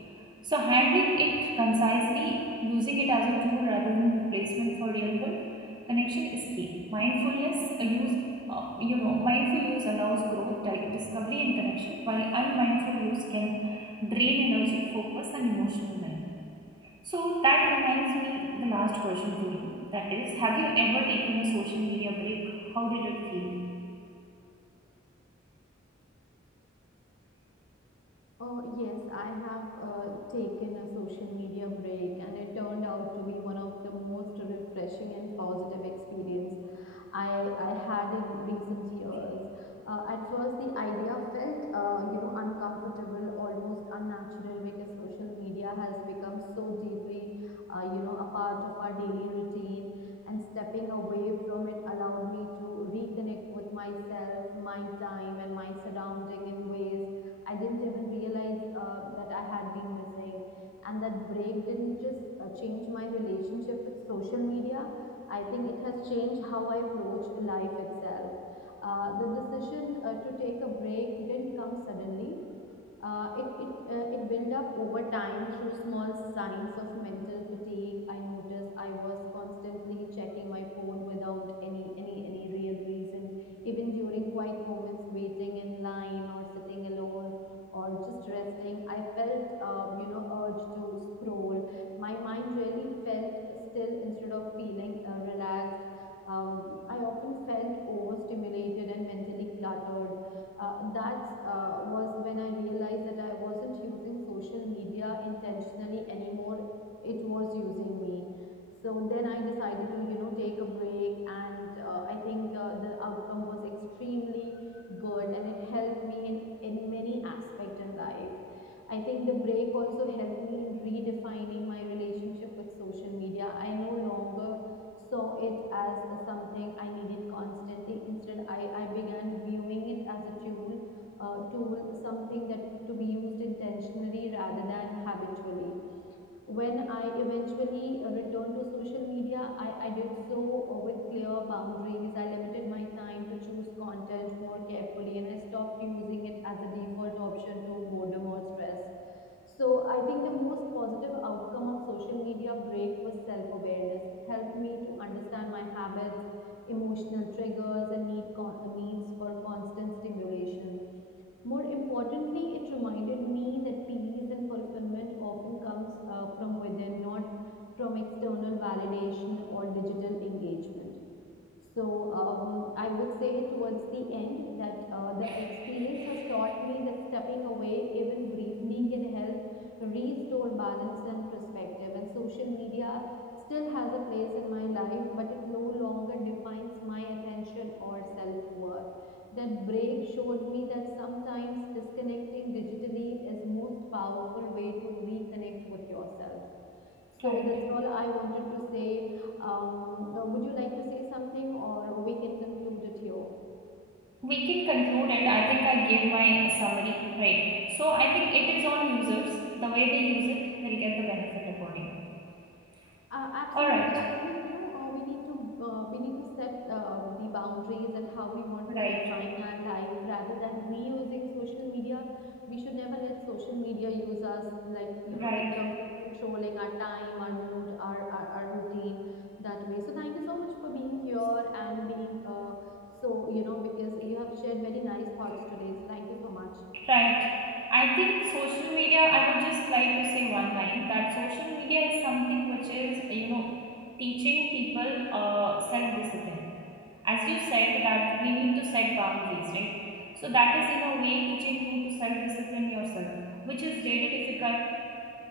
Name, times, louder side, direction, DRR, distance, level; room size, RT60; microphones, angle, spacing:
voice 1, 0.5-8.2 8.5-16.4 17.1-23.6 175.2-175.4 178.6-178.9 197.2-197.5 204.2-211.9 213.5-214.0 218.7-219.1 225.1-225.6 236.7-237.3 237.7-243.6 244.0-246.4 247.0-254.6, right 1 dB, 25° right, 0 dB, 1.4 m, -28 dB
voice 2, 28.4-49.9 50.3-57.0 57.5-60.4 60.8-63.8 64.1-64.9 65.3-68.3 68.8-72.4 73.0-83.3 83.6-87.3 87.7-95.7 96.3-100.2 100.6-106.6 107.0-108.2 108.8-113.7 114.0-118.3 118.9-124.6 125.1-130.8 131.2-132.6 132.9-135.7 136.5-148.8 149.6-156.1 156.7-160.8 161.4-167.3 167.8-170.9 171.8-179.4 179.8-183.0 183.5-188.8 189.3-196.4 197.2-203.3 213.1-222.1 222.5-225.7 226.0-229.0 229.4-232.6 233.0-236.5, left 2 dB, 85° left, 3 dB, 1.2 m, -35 dB
13.0 x 12.0 x 4.3 m, 2.8 s
head